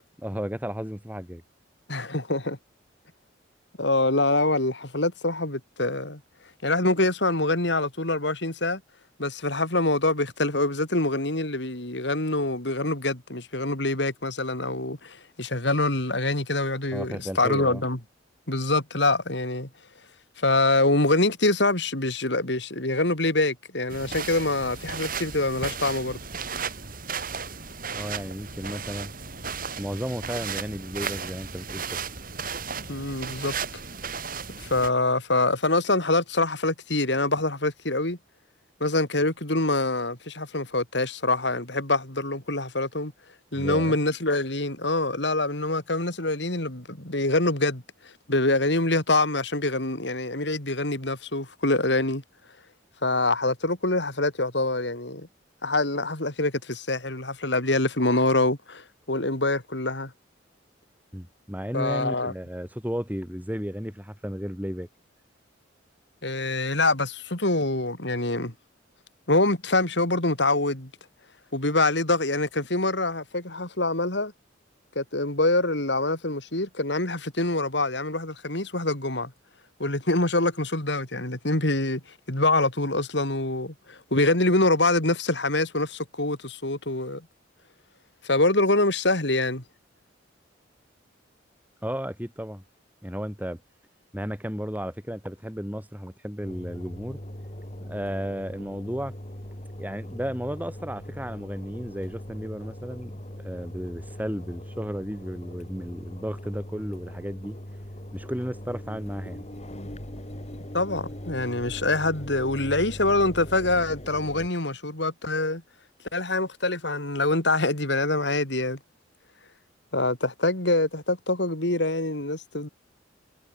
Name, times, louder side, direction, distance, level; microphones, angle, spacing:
voice 1, 0.2-1.4 16.9-17.8 27.9-29.1 29.8-31.8 43.5-44.0 61.1-64.9 91.8-92.6 93.0-93.6 94.1-97.2 97.8-99.1 99.8-107.6 108.1-109.4, equal, 10° right, 7.2 m, -33 dB
voice 2, 1.9-2.6 3.8-6.2 6.6-8.8 9.2-18.0 18.5-19.7 20.4-26.2 32.8-33.5 34.6-38.2 38.8-43.1 43.5-47.8 48.3-52.2 53.0-55.3 55.6-60.1 61.7-62.3 66.2-68.5 69.3-70.9 71.5-74.3 75.0-79.3 79.8-82.0 82.3-87.2 88.2-89.6 110.7-115.6 116.1-118.8 119.9-122.7, left 2 dB, 65° left, 3.9 m, -25 dB
sound 1, 23.9-34.9, right 6 dB, 45° right, 7.8 m, -35 dB
Engine, 96.4-114.5, equal, 35° left, 4.7 m, -40 dB
head